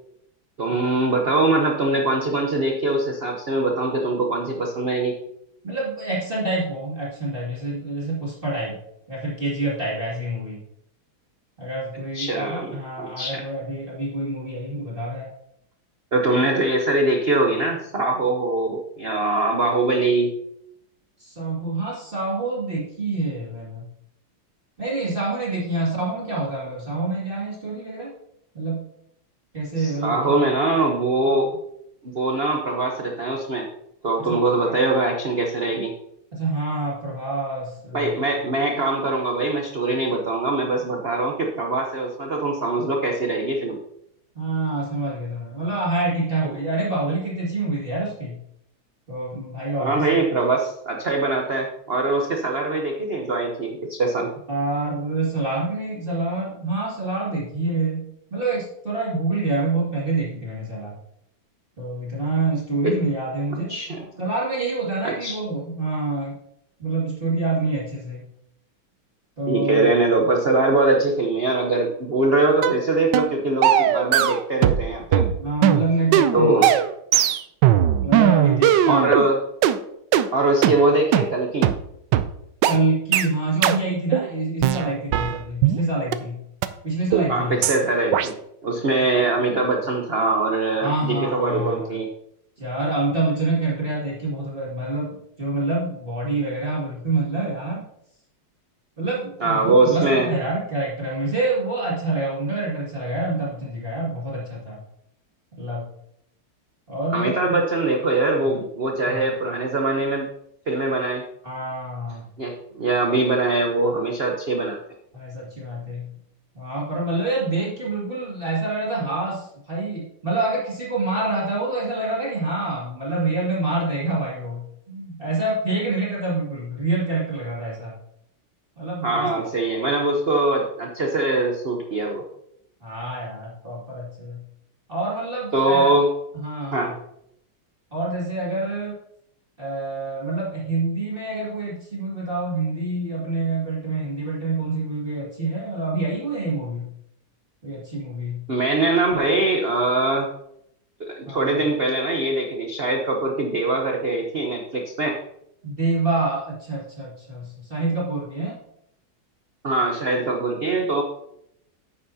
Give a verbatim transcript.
तुम बताओ, मतलब तुमने कौन सी कौन सी देखी है, उस हिसाब से मैं बताऊं कि तुमको कौन सी पसंद आएगी। मतलब एक्शन टाइप हो, एक्शन टाइप जैसे जैसे पुष्पा टाइप या फिर केजीएफ टाइप ऐसी मूवी। अगर कोई अच्छा। अभी, हाँ अगर अच्छा, कोई अभी अभी कोई मूवी आई तो बताओ यार। तो तुमने तो ये सारी देखी होगी ना, साहो हो या बाहुबली। साहो, हाँ साहो देखी है मैंने। नहीं नहीं, साहो नहीं देखी। हाँ साहो में क्या होता है, मतलब साहो में क्या है स्टोरी वगैरह, मतलब कैसे, मतलब साहो में ना, वो वो ना प्रभास रहता है उसमें। तो अब अच्छा तुमको तो बताया होगा एक्शन कैसे रहेगी। अच्छा, हाँ प्रभास। भाई मैं मैं काम करूंगा भाई, मैं स्टोरी नहीं बताऊंगा, मैं बस बता रहा हूँ कि प्रभास है उसमें, तो तुम समझ लो कैसी रहेगी फिल्म। हाँ समझ गया समझ गया, मतलब हाँ ठीक ठाक होगी। अरे बाहुबली कितनी अच्छी मूवी थी यार उसकी, तो भाई हाँ ऑब्वियस। भाई, प्रभास अच्छा ही बनाता है। और उसके सलार भी देखी थी जो आई थी पिछले साल। सलार, सलार भी नहीं, सलार हाँ सलार देखी है। मतलब एक थोड़ा भूल गया मैं, बहुत पहले देखी थी मैंने सलार, तो इतना स्टोरी नहीं याद है मुझे। अच्छा। सलार में यही होता है ना कि अच्छा, वो, हाँ मतलब स्टोरी याद नहीं है अच्छे से ठीक है, तो। रहने दो, पर सलार बहुत अच्छी फिल्म है यार, अगर भूल रहे हो तो फिर से देख लो, क्योंकि लोग बार बार देखते रहते हैं यहाँ पे। हाँ मतलब नेटफ्लिक्स पे तो है, मतलब अभी देखी है। और और उसकी वो देखी कल की। कल की, हाँ जो अभी आई थी ना, इस, इसी साल आई थी, मेरे ख्याल से पिछले साल आई थी, पिछले साल आई हाँ, थी। पिछले साल आई थी। उसमें अमिताभ बच्चन था और हाँ हाँ दीपिका पादुकोण हाँ। थी। यार अमिताभ बच्चन का कैरेक्टर यार देख के बहुत ज्यादा- मतलब जो मतलब बॉडी वगैरह बिल्कुल, मतलब यार मतलब हाँ, वो बहुत मस्त था उसमें। यार कैरेक्टर, मुझे वो अच्छा लगा, उनका कैरेक्टर अच्छा लगा यार, अमिताभ बच्चन जी का यार बहुत अच्छा था मतलब। और अमिताभ बच्चन देखो यार, वो वो चाहे पुराने जमाने में फिल्में बनाए हाँ या, या अभी बनाए, वो हमेशा अच्छे बनाते हैं। ऐसा अच्छी बनाते हैं। वहां पर मतलब यार देख के बिल्कुल ऐसा लग रहा था, हाँ भाई मतलब अगर किसी को मार रहा था वो, तो ऐसा लग रहा था कि हाँ मतलब रियल में मार देगा भाई वो, ऐसा फेक नहीं लग रहा था, बिल्कुल रियल कैरेक्टर लग रहा था ऐसा, मतलब हाँ मस्त। हाँ, सही है, मतलब उसको अच्छे से सूट किया वो। हाँ यार प्रॉपर अच्छे से। और मतलब तो अ, हाँ, हाँ, और जैसे अगर अ, मतलब हिंदी में अगर कोई अच्छी मूवी बताओ, हिंदी अपने बेल्ट में, हिंदी बेल्ट में कौन सी मूवी अच्छी है, मतलब अभी आई हुई है ये मूवी, कोई अच्छी मूवी। मैंने ना भाई अ, थोड़े हाँ दिन पहले ना ये देखी थी, शाहिद कपूर की देवा करके आई थी नेटफ्लिक्स पे। देवा, अच्छा अच्छा अच्छा अच्छा, शाहिद कपूर की है। हाँ, शाहिद कपूर की तो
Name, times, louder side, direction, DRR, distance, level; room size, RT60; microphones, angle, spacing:
voice 1, 0.6-5.1 12.1-13.4 16.1-20.3 29.8-31.5 32.0-33.7 34.0-35.9 37.9-43.8 49.8-54.3 62.8-62.9 63.5-64.0 65.0-65.4 69.5-75.2 76.3-76.7 78.9-79.4 80.3-81.7 87.3-88.4 88.6-92.1 99.4-100.3 107.1-110.3 110.7-111.2 112.4-114.8 129.0-132.2 135.5-136.1 136.7-136.9 148.5-150.3 151.0-155.2 159.6-161.0, right 2 dB, 50° right, 1 dB, 0.7 m, -22 dB
voice 2, 5.6-8.8 9.1-10.6 11.6-15.3 21.2-23.9 24.8-28.1 28.5-28.9 29.5-30.4 34.3-34.4 34.6-34.8 36.3-38.2 44.4-48.4 49.1-50.3 54.5-61.0 61.8-63.7 64.2-66.3 66.8-68.2 69.4-69.9 75.4-76.6 78.0-79.1 82.7-86.4 86.8-87.6 89.4-89.5 90.8-91.9 92.6-97.8 99.0-104.8 105.6-105.9 106.9-107.6 108.4-108.6 109.1-109.3 111.4-112.2 115.1-116.1 116.5-128.0 128.8-129.3 132.8-134.4 134.9-135.9 136.4-136.9 137.9-139.0 139.6-146.9 147.6-148.4 151.3-151.7 155.6-158.5, right 2 dB, 25° right, -6 dB, 2.3 m, -26 dB
sound 1, 72.6-72.8 73.1-73.3 73.6-74.9 75.1-79.3 79.6-79.8 80.1-80.3 80.6-80.8 81.1-81.3 81.6-81.8 82.1-82.3 82.6-82.8 83.1-83.3 83.6-83.8 84.1-84.3 84.6-85.8 86.1-86.2 86.6-86.7 87.1-87.3 87.6-87.8 88.1-88.3, right 11 dB, 75° right, 1.0 m, -18 dB
9.6 x 8.4 x 2.8 m, 0.75 s
omnidirectional pair, 2.3 m